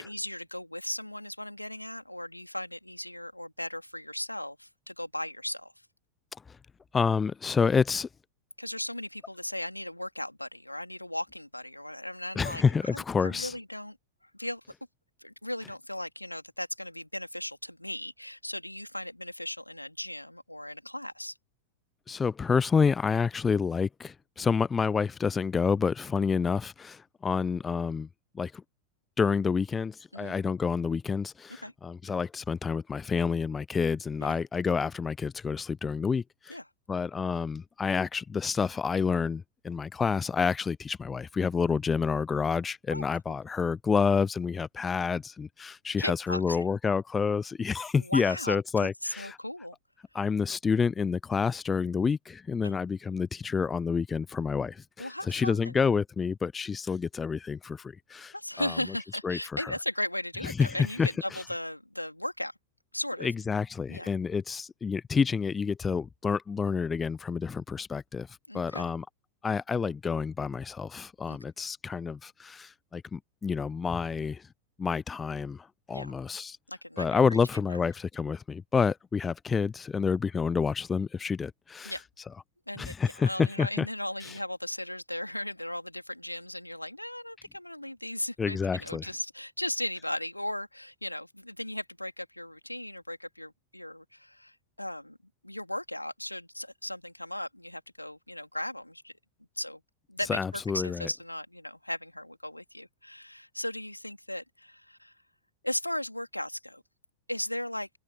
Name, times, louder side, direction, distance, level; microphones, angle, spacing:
voice 1, 0.0-5.7 8.6-14.0 14.3-14.6 15.2-21.3 30.1-30.3 31.5-31.7 34.2-34.4 36.5-36.7 42.9-43.0 46.0-46.6 48.0-49.8 52.6-52.7 55.0-55.8 58.3-62.5 62.9-63.3 63.9-64.1 68.5-68.9 71.3-71.4 75.9-76.1 76.7-77.4 77.7-77.8 81.8-82.0 82.7-95.2 95.4-99.1 99.6-99.8 100.1-105.1 105.6-106.8 107.3-107.9, left 1 dB, 85° left, 2.8 m, -37 dB
voice 2, 6.9-8.1 12.4-13.5 22.1-28.1 28.3-28.6 29.2-36.6 36.9-49.4 50.1-58.7 59.2-59.7 60.4-61.4 63.2-69.0 69.4-74.4 74.8-76.6 77.0-81.9 82.8-83.9 84.2-84.3 88.4-89.0 100.3-101.1, left 5 dB, 15° left, 0.8 m, -29 dB
figure-of-eight pair, 90°, 0 cm